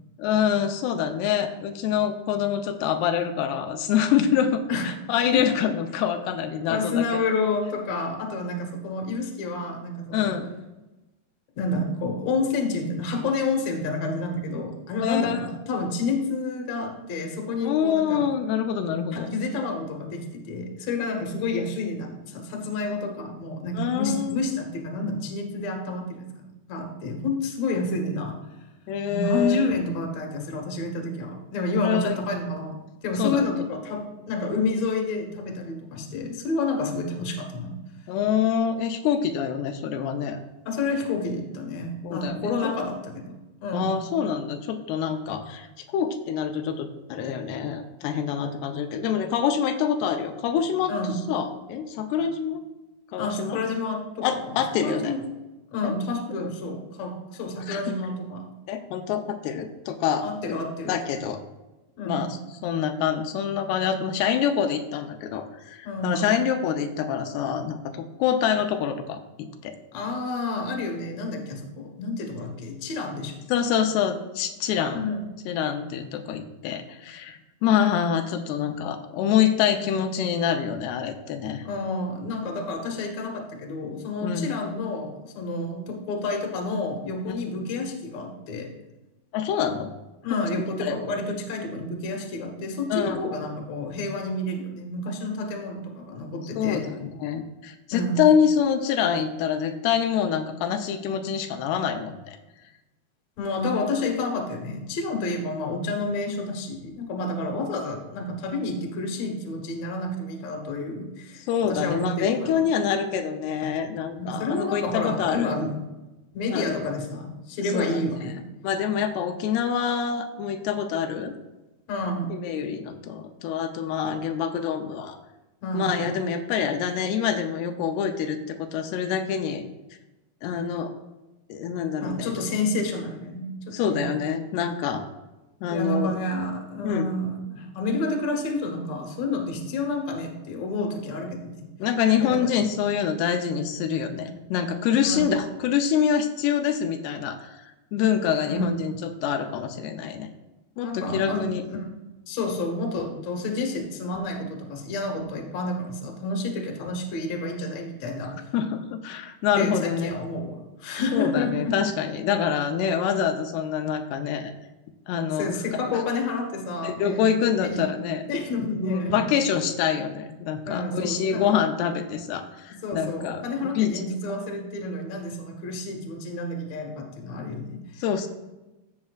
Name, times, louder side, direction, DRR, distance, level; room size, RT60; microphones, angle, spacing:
voice 1, 0.2-7.1 10.1-10.5 15.0-15.5 17.6-19.3 23.8-24.4 28.9-29.7 31.7-32.2 33.2-33.5 38.1-40.4 42.0-42.7 43.7-50.9 51.3-52.6 53.1-53.6 54.2-55.1 55.8-55.9 56.3-56.5 57.7-57.9 58.7-60.6 60.9-61.4 62.1-62.4 62.6-69.8 73.5-75.0 75.5-81.6 84.2-84.5 87.3-87.4 89.3-89.9 90.3-90.4 90.8-91.0 92.9-93.2 96.6-102.4 111.5-115.5 116.5-116.8 117.6-118.0 118.6-121.3 122.3-125.2 125.7-129.6 130.4-130.9 131.5-132.3 133.7-135.0 135.6-136.1 136.8-137.1 141.8-150.3 150.8-151.6 158.5-160.2 161.1-164.5 165.1-165.8 166.8-168.2 168.8-173.9 177.7-178.3, left 8 dB, 90° left, 6 dB, 2.8 m, -26 dB
voice 2, 6.7-10.4 11.6-18.3 19.1-28.4 29.1-32.8 33.0-37.8 40.7-44.0 50.9-51.2 53.2-54.6 54.8-55.2 55.7-58.5 60.2-61.0 62.0-62.3 65.8-66.3 69.9-73.4 74.9-75.2 81.6-88.7 90.2-96.9 97.9-98.3 103.4-112.6 114.2-115.7 116.3-118.4 121.9-122.3 125.6-126.1 132.0-134.1 135.7-141.6 142.2-142.5 145.0-145.2 148.4-148.9 150.8-151.5 151.7-151.9 152.3-158.5 159.6-161.7 165.4-167.2 167.6-167.9 168.3-169.2 170.6-171.6 172.8-178.0, left 2 dB, 60° left, 2 dB, 2.1 m, -29 dB
14.0 x 7.6 x 2.4 m, 1.0 s
omnidirectional pair, 4.6 m